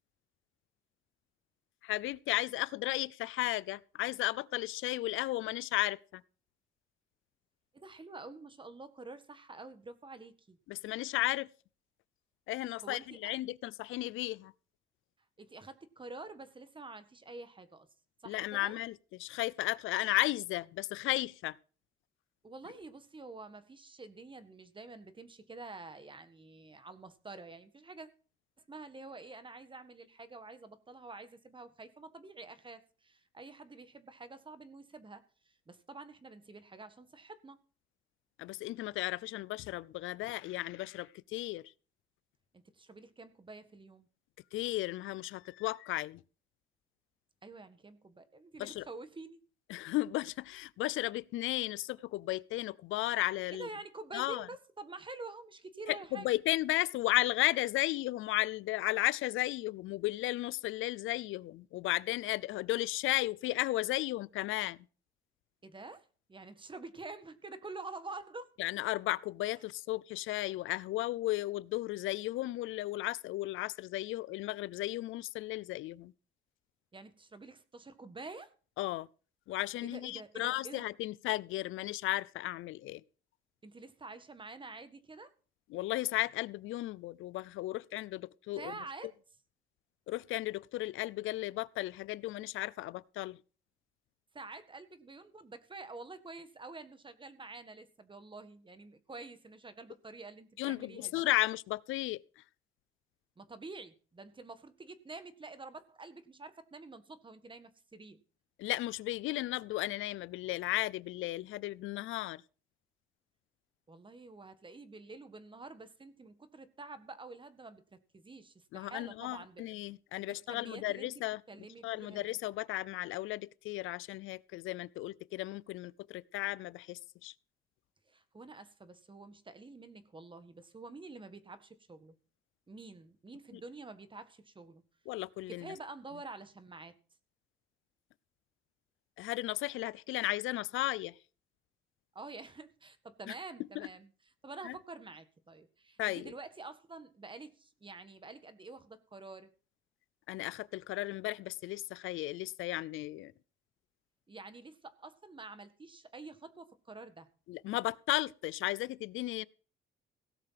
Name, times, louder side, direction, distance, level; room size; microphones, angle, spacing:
voice 1, 1.8-6.2 10.7-11.5 12.5-14.5 18.3-21.6 38.4-41.7 44.5-46.2 48.6-48.9 49.7-53.7 54.1-54.5 55.9-64.9 68.6-76.1 78.8-79.1 79.5-83.0 85.7-88.7 90.1-93.4 100.6-102.4 108.6-112.4 118.7-121.4 121.8-127.3 133.5-133.6 135.1-135.7 139.2-141.2 143.3-143.4 143.8-143.9 144.6-144.8 146.0-146.3 150.3-153.3 157.5-159.4, left 17 dB, 85° left, 0.5 m, -34 dB
voice 2, 7.7-10.6 12.8-13.3 15.4-17.9 18.2-18.8 22.4-28.1 28.7-37.6 42.5-44.1 47.4-49.4 53.5-56.3 65.6-68.5 76.9-78.5 79.8-80.9 83.6-85.3 88.5-89.1 94.3-101.2 103.4-108.2 113.9-119.6 120.2-121.1 121.5-122.4 128.1-132.1 132.7-134.8 135.5-136.9 142.1-144.1 144.4-149.5 154.3-157.3, right 3 dB, 25° right, 1.6 m, -48 dB
17.0 x 6.7 x 5.8 m
cardioid pair, 90°, 20 cm